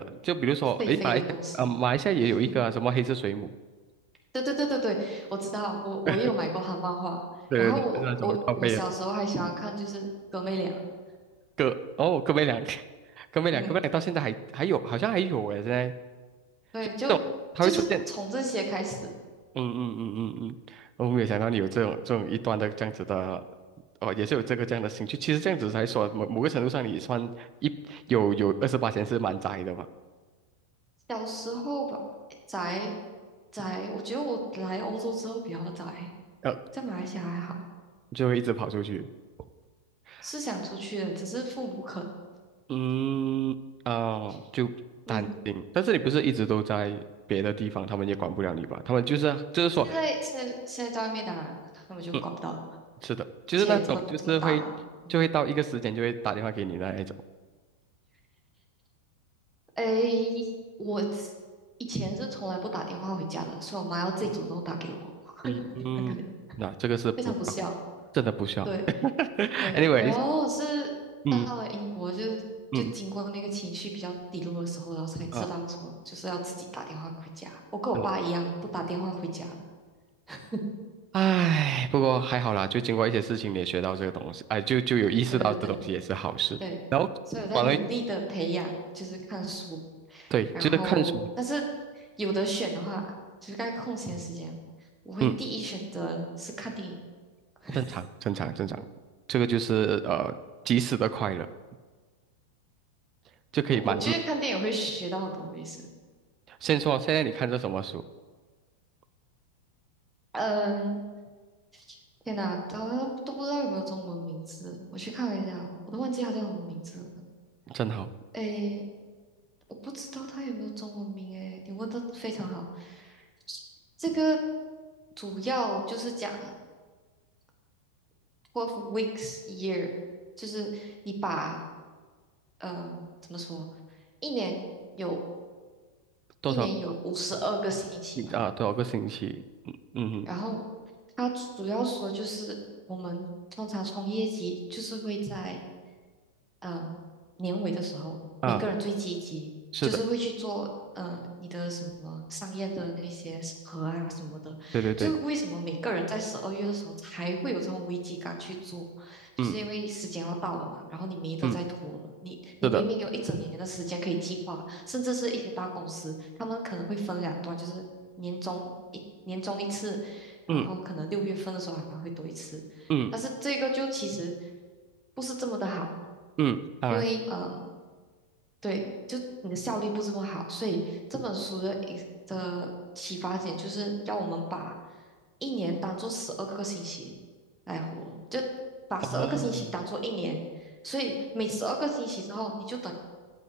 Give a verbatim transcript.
就比如说，诶，马来西亚呃，马来西亚也有一个啊什么黑色水母，对对对对对，我知道，我我也有买过他漫画，然对对对，那后我种靠背的我我小时候还喜欢看就是哥妹俩，哥哦，哥妹俩，哥妹俩，哥妹俩嗯，到现在还还有，好像还有诶，现在对，就这种它会出就是现。从这些开始，嗯嗯嗯嗯嗯，我没有想到你有这种这种一端的这样子的，哦，也是有这个这样的兴趣。其实这样子来说，某某个程度上，你算一有有二十八线是蛮宅的吧？小时候吧，宅宅，我觉得我来欧洲之后比较宅，呃，在马来西亚还好，就会一直跑出去。是想出去的，只是父母不肯。嗯啊，就担嗯，心。但是你不是一直都在别的地方，他们也管不了你吧？他们就是就是说，现在现在现在在外面，当然他们就管不到了嘛，是的，就是那种就而且他们挺是会大了。就会到一个时间就会打电话给你的那一种。诶，我以前是从来不打电话回家的，所以我妈要自己主动打给我，嗯嗯，很可怜，那这个是非常不不孝。真的不需要。对对，然 Anyways，后是到嗯了英国就，就经嗯。过那个情绪比较低落的时候，然后才知道啊，说就是要自己打电话回家。我跟我爸一样，不打电话回家。唉，不过还好啦，就经过一些事情，你也学到这个东西，哎，就就有意识到对对这东西也是对好事。然后对，所以我在反而努力的培养，就是看书，对，然就是看书。后但是有的选的话，就是在空闲时间，我会第嗯，一选择是看电影。正常正常正常，这个就是呃及时的快乐，就可以满足。我我觉得看电影会学到很多东西。先说现在你看这什么书？嗯，天哪，都都不知道有没有中文名字，我去看了一下，我都忘记它叫什么名字了。真好。诶，我不知道它有没有中文名诶，你问的非常好。这个主要就是讲 twelve weeks year，就是你把呃怎么说，一年有一多少年有五十二个星期嘛，啊？多少个星期？嗯嗯然后它主要说就是我们通常从业绩就是会在呃年尾的时候，每个人啊，最积极，是的，就是会去做呃你的什么商业的那些审核啊什么的。对对对，就为什么每个人在十二月的时候才会有这种危机感去做，就是因嗯为时间要到了嘛，然后你没得再嗯，拖了。你你是的，明明有一整年的时间可以计划，甚至是一些大公司，他们可能会分两段，就是年终一年终一次，然后可嗯能六月份的时候还会多一次。但嗯是这个就其实不是这么的好，嗯，当因然，为呃，对，就你的效率不这么好，所以这本书的一的启发点就是让我们把一年当做十二个星期来活，就把十二个星期哦，当做一年，所以每十二个星期之后，你就等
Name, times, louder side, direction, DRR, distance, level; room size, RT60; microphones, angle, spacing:
voice 1, 0.0-1.2 1.6-3.5 6.1-6.2 7.5-8.8 11.6-12.8 13.2-15.9 17.1-17.2 17.6-18.0 19.5-23.4 24.0-29.9 36.4-36.6 38.1-39.1 40.1-40.3 42.7-43.6 43.9-44.7 45.1-47.0 47.3-50.0 52.1-52.2 53.0-54.6 55.1-57.1 65.4-66.2 66.6-67.1 68.1-68.7 69.0-70.1 71.2-71.5 72.7-72.9 75.3-75.5 77.9-78.1 81.1-86.6 86.9-87.1 87.5-87.8 90.3-91.2 95.2-95.4 97.7-98.8 99.3-100.4 100.7-101.5 103.5-104.1 106.5-108.0 117.7-118.1 136.4-136.7 138.2-139.4 139.9-140.3 148.4-148.6 149.7-150.0 154.7-155.1 159.4-159.6 161.4-161.6 162.6-162.8 170.5-170.7 172.9-173.1 176.4-177.0 189.1-189.5, right 9 dB, 20° right, 13 dB, 0.3 m, -27 dB
voice 2, 0.8-1.7 2.4-2.5 4.3-7.2 7.6-10.1 10.3-10.8 13.5-13.8 16.7-17.2 17.6-19.1 31.1-32.0 32.5-32.9 33.5-36.1 36.7-37.7 40.2-42.0 45.1-45.3 49.8-52.6 53.5-54.6 55.1-55.2 59.8-60.4 60.8-61.3 61.9-66.2 67.2-67.7 68.6-68.8 69.6-70.9 71.3-79.6 80.3-80.6 85.3-85.7 86.6-86.8 87.3-89.8 90.1-91.6 91.9-93.0 93.4-94.6 95.0-96.9 97.6-97.8 103.7-105.9 110.3-111.0 111.7-112.0 112.2-117.3 118.3-118.8 119.7-123.6 124.0-124.4 125.2-126.5 128.5-129.9 130.4-131.6 132.6-133.0 133.3-133.7 134.2-134.7 134.9-135.2 136.5-138.4 140.3-140.6 141.2-142.6 142.9-143.3 143.6-145.6 146.6-147.0 147.4-148.2 148.4-149.5 149.8-150.7 150.9-162.0 162.2-167.8 168.2-168.7 169.3-174.3 175.2-175.9 176.9-177.6 178.6-184.7 185.4-187.1 187.7-188.4 188.9-192.9, right 2 dB, 5° right, 1 dB, 1.2 m, -33 dB
16.0 x 5.5 x 4.7 m, 1.4 s
supercardioid pair, 175°, 0 cm